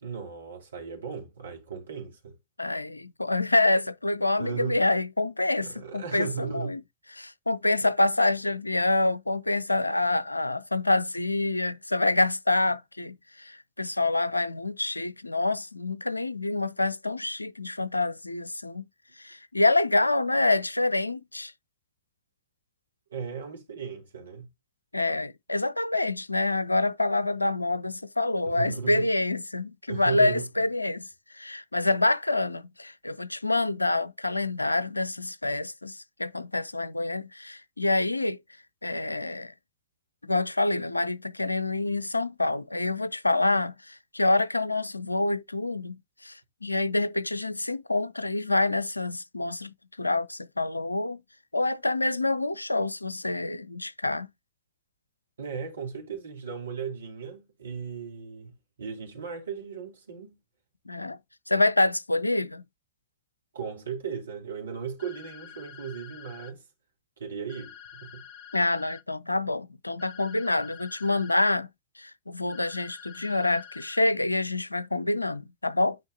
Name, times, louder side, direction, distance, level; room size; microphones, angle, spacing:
voice 1, 0.0-2.4 4.4-4.8 5.6-6.7 23.1-24.5 28.4-29.1 29.9-30.5 55.4-60.4 63.5-66.6 67.2-68.2, right 6 dB, 70° right, 2.7 m, -36 dB
voice 2, 2.6-6.8 7.2-18.8 19.2-21.5 24.9-31.1 31.3-38.4 38.8-39.5 40.2-49.7 50.0-51.2 51.5-54.3 60.9-61.2 61.5-62.6 68.5-71.7 72.0-76.0, left 2 dB, 85° left, 0.5 m, -27 dB
sound 1, 65.0-66.5 67.5-69.0 70.0-71.5 72.5-74.0, left 9 dB, 35° left, 1.5 m, -47 dB
9.7 x 5.3 x 2.6 m
figure-of-eight pair, 90°, 0 cm